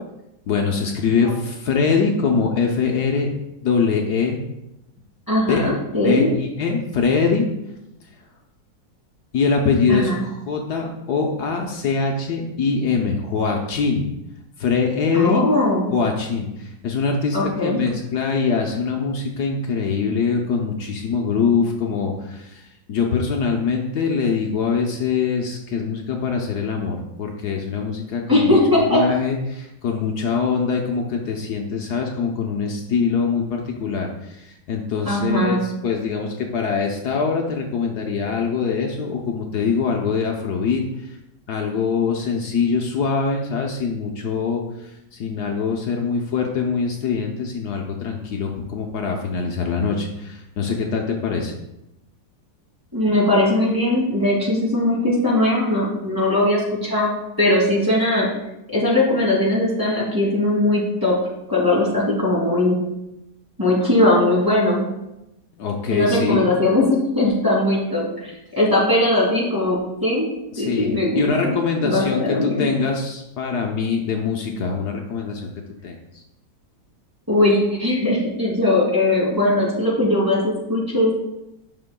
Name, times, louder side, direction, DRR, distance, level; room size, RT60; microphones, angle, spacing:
voice 1, 0.5-3.3 3.6-4.4 5.5-5.7 6.0-7.4 9.3-14.1 14.6-15.5 15.9-41.2 41.5-51.5 65.6-66.4 70.5-75.5 75.8-76.0, left 5 dB, 70° left, 1 dB, 1.3 m, -23 dB
voice 2, 5.3-6.3 9.9-10.2 15.1-15.9 17.3-17.8 28.3-29.0 35.1-35.6 52.9-58.3 58.7-61.1 61.5-62.8 63.6-64.8 65.9-70.3 70.6-71.5 71.8-72.7 77.3-81.1, left 1 dB, 10° right, -6 dB, 2.6 m, -19 dB
11.5 x 6.0 x 2.2 m, 0.89 s
omnidirectional pair, 1.9 m